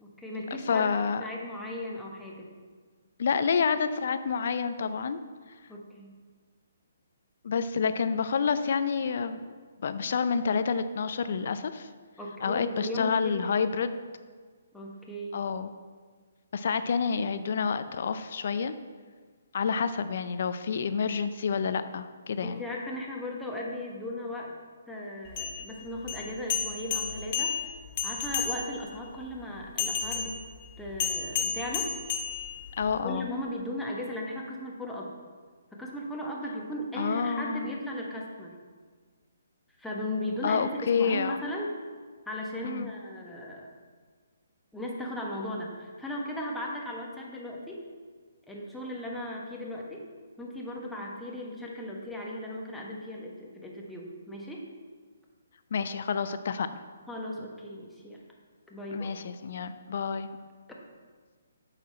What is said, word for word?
أوكي، ما لكيش ف عدد ساعات معين أو حاجة؟ لا، ليا عدد ساعات معين طبعا. أوكي. بس لكن بخلص يعني ب- بشتغل من تلاتة ل اتناشر للأسف. أوكي، أوقات اليوم بشتغل طويل. هايبرد. أوكي. اه بس ساعات يعني يدونا وقت اوف شوية، على حسب يعني لو في emergency ولا لأ كده انتي يعني. عارفة ان احنا برضه اوقات بيدونا وقت، آه، بس بناخد اجازة اسبوعين او ثلاثة. عارفة وقت الاسعار كل ما الاسعار بت... بتعلى، اه كل ما اه هما بيدونا اجازة، لان احنا قسم الفولو اب. فقسم الفولو اب ده بيكون اخر حد اه بيطلع للكاستمر، فبيدونا اه اجازة اوكي. اسبوعين مثلا علشان امم آه، الناس تاخد على الموضوع ده. فلو كده هبعتلك على الواتساب دلوقتي الشغل اللي انا فيه دلوقتي، وانتي برضو بعتيلي الشركة اللي قلتيلي عليها اللي انا ممكن اقدم فيها الانت- في الانترفيو. ماشي؟ ماشي خلاص اتفقنا. خلاص اوكي، ماشي، يلا، باي باي. ماشي يا سنيور، باي.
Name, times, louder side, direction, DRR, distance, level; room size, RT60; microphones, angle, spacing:
voice 1, 0.0-0.9 1.2-2.5 5.7-6.1 12.2-13.5 14.7-15.4 22.4-24.6 24.9-27.5 28.0-30.3 30.8-31.9 33.0-35.1 35.7-38.5 39.8-41.7 42.3-43.7 44.7-47.8 48.5-50.1 50.4-54.6 57.1-58.2 58.7-59.1, left 1 dB, ahead, -3 dB, 1.2 m, -37 dB
voice 2, 0.7-1.2 3.2-5.2 7.4-9.5 9.8-11.9 12.4-14.0 15.3-15.7 16.5-18.7 19.5-22.6 32.8-33.3 37.0-37.8 40.4-41.4 42.6-42.9 55.7-56.8 58.9-60.3, left 6 dB, 60° left, 11 dB, 0.5 m, -28 dB
sound 1, 25.3-28.9 29.8-33.0, left 7 dB, 40° left, 0.9 m, -32 dB
8.4 x 6.6 x 4.3 m, 1.6 s
hypercardioid pair, 155°, 0 cm